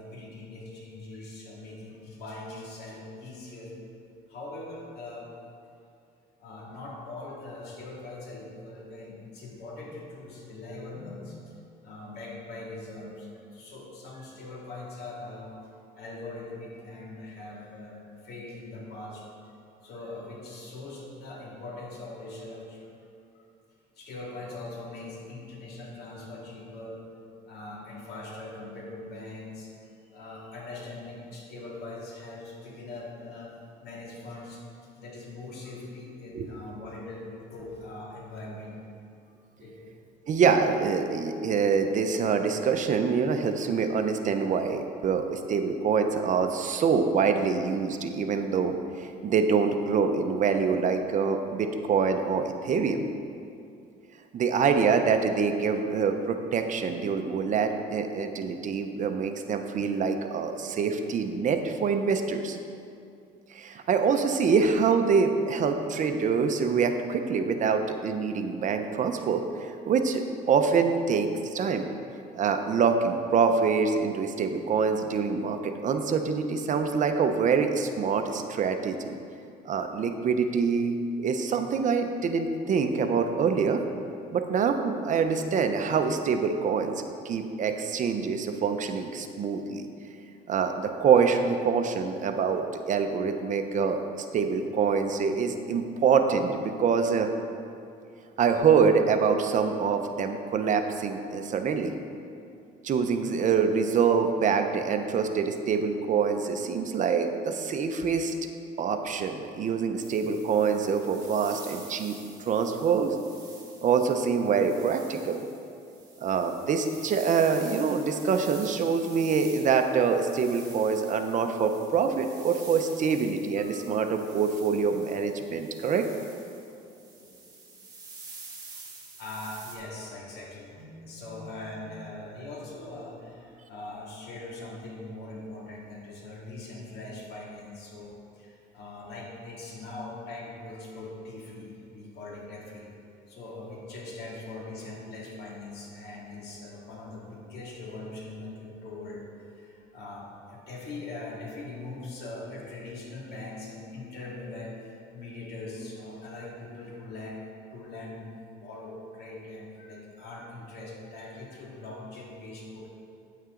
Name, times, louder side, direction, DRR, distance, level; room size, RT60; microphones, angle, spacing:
voice 1, 0.0-3.7 4.3-5.3 6.4-11.6 11.8-15.7 16.0-19.3 19.8-22.9 23.3-23.4 24.0-27.1 27.5-29.7 30.1-33.5 33.8-38.8 39.6-39.8 123.6-123.9 127.2-127.3 128.5-128.7 129.2-142.9 143.3-157.4 157.7-158.3 158.6-162.9, left 2 dB, 70° left, -3 dB, 2.3 m, -41 dB
voice 2, 40.3-53.0 54.3-62.6 63.5-71.9 72.4-79.2 79.6-83.8 84.3-89.9 90.5-94.0 94.3-97.3 98.4-101.9 102.8-108.3 108.8-113.2 113.8-115.5 116.2-126.1, right 5 dB, 50° right, 7 dB, 0.7 m, -25 dB
sound 1, 110.0-129.8, right 3 dB, 20° right, 2.2 m, -48 dB
9.3 x 8.7 x 3.8 m, 2.4 s
cardioid pair, 110°, 17 cm